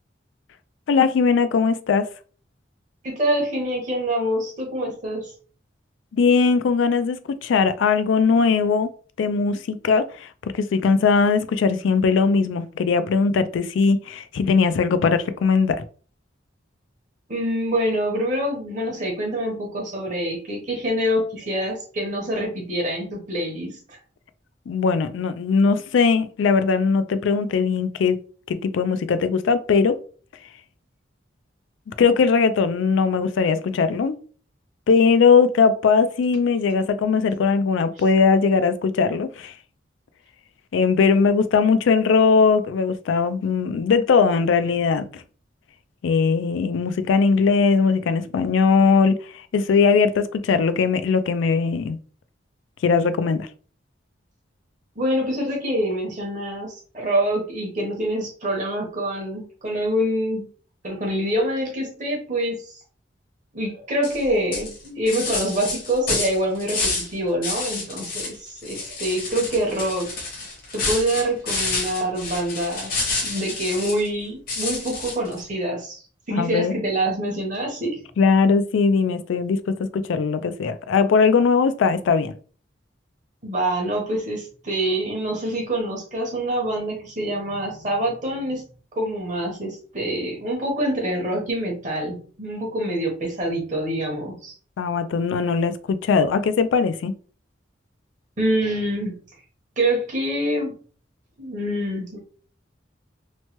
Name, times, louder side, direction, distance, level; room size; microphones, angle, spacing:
voice 1, 0.9-2.1 6.1-8.9 9.2-15.8 24.7-28.2 28.5-30.0 31.9-34.2 34.9-39.5 40.7-45.2 46.0-52.0 52.8-53.5 76.3-76.7 78.2-82.3 94.8-97.2, left 5 dB, 80° left, 0.3 m, -20 dB
voice 2, 3.0-5.3 17.3-24.0 55.0-60.5 60.8-62.8 63.5-70.1 70.7-76.0 76.3-78.0 83.4-88.6 89.0-94.5 98.4-99.2 99.8-100.8 101.4-102.2, right 1 dB, 40° right, 0.8 m, -25 dB
sound 1, 64.0-64.2 64.5-67.1 67.4-68.3 68.6-74.1 74.5-75.4, left 3 dB, 50° left, 0.9 m, -29 dB
3.0 x 2.1 x 2.9 m
head